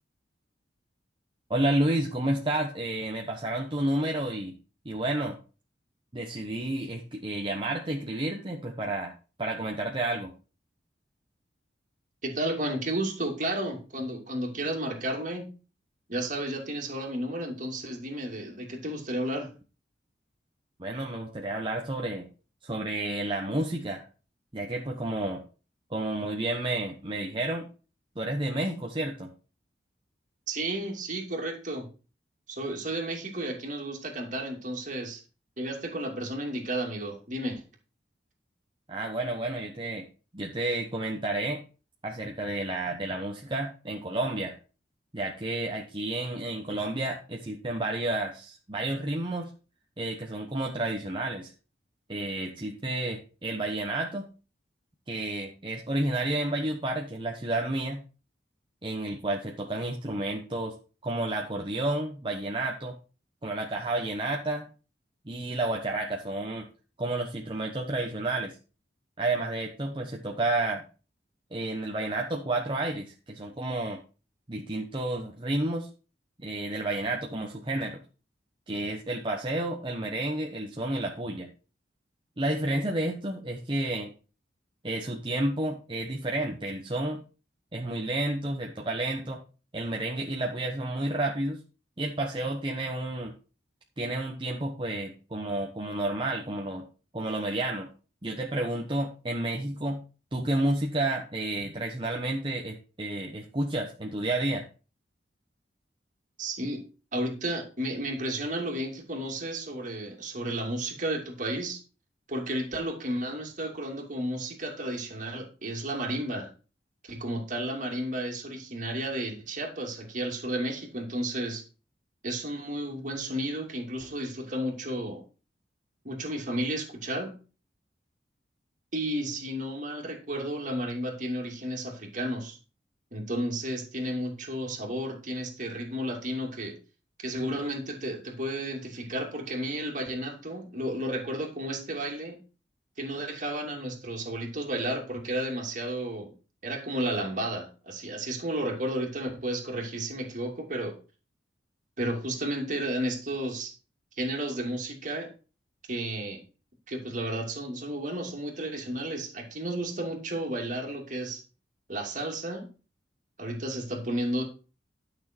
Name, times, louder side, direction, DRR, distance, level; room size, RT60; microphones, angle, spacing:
voice 1, 1.5-4.5 4.8-5.4 6.1-9.1 9.4-10.3 20.8-22.3 22.6-24.1 24.5-25.4 25.9-27.7 28.2-29.3 38.9-40.1 40.3-41.6 42.0-44.6 45.1-49.5 50.0-51.5 52.1-54.3 55.1-58.0 58.8-60.7 61.0-62.9 63.4-64.7 65.3-66.7 67.0-68.6 69.2-70.8 71.5-74.0 74.5-75.9 76.4-78.0 78.7-81.5 82.4-84.1 84.8-87.2 87.7-89.4 89.7-91.6 92.0-93.3 94.0-96.9 97.1-97.9 98.2-100.0 100.3-104.6, right 1 dB, 25° right, 1 dB, 1.1 m, -31 dB
voice 2, 12.2-15.5 16.1-19.5 30.5-31.9 32.5-35.2 35.6-37.6 106.4-106.8 107.1-111.8 112.3-116.5 117.0-121.6 122.2-125.2 126.0-127.4 128.9-132.6 133.1-136.8 137.2-142.4 143.0-146.3 146.6-151.0 152.0-153.7 154.2-155.3 155.9-156.4 156.9-161.4 161.9-162.7 163.4-164.4, right 1 dB, 45° right, 1 dB, 2.7 m, -32 dB
12.0 x 6.3 x 4.5 m, 0.34 s
head